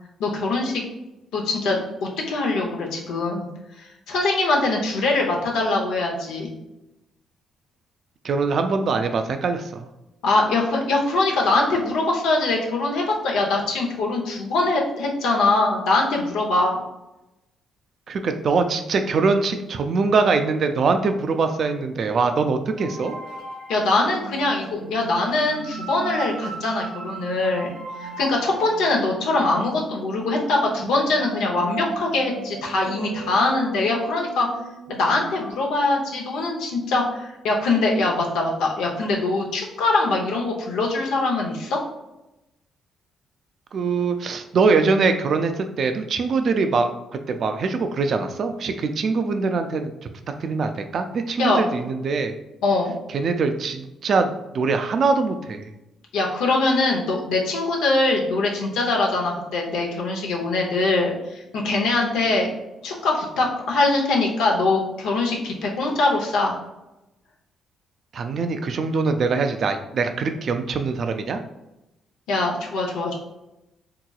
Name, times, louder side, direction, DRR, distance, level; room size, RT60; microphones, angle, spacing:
voice 1, 0.2-0.8 1.3-3.5 3.8-6.5 10.2-16.8 23.7-27.7 28.0-34.5 34.9-41.8 51.4-51.6 52.6-53.0 56.1-62.5 62.8-66.5 72.3-73.1, left 2 dB, 90° left, -1 dB, 0.7 m, -22 dB
voice 2, 8.2-9.9 18.1-23.2 43.7-46.9 47.3-52.3 53.1-55.7 68.1-71.4, right 4 dB, 55° right, 7 dB, 0.3 m, -23 dB
sound 1, 22.8-35.5, right 4 dB, 85° right, 1.1 m, -37 dB
3.7 x 2.9 x 2.3 m, 0.94 s
cardioid pair, 90°, 0 cm